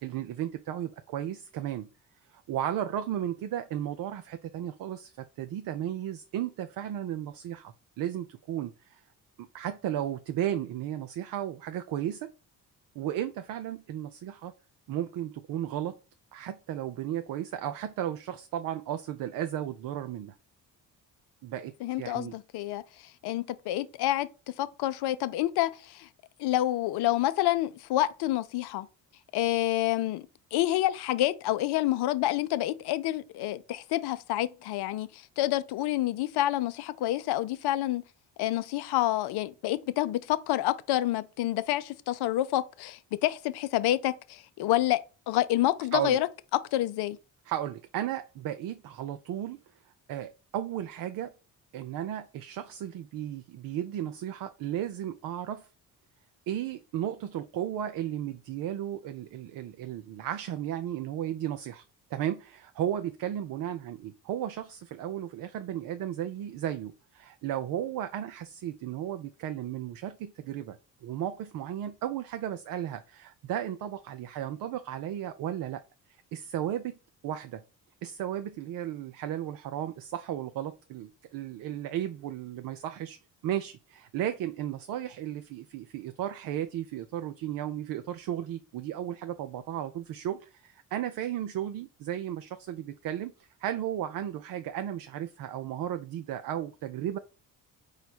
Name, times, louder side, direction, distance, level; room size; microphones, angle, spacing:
voice 1, 0.0-1.9 2.3-9.0 9.4-12.3 13.0-14.5 14.9-16.0 16.3-20.4 21.4-21.7 22.0-22.3 45.9-46.2 47.5-49.6 50.1-51.3 51.7-55.7 56.5-61.8 62.1-75.8 76.3-77.0 77.2-77.6 78.0-97.2, right 11 dB, 45° right, 0.5 m, -34 dB
voice 2, 21.8-22.8 23.2-24.3 24.6-26.1 26.4-28.9 29.3-30.3 30.5-38.0 38.4-45.0 45.3-46.3 46.5-47.2, left 14 dB, 55° left, 0.5 m, -28 dB
4.7 x 2.1 x 4.2 m
hypercardioid pair, 45°, 48 cm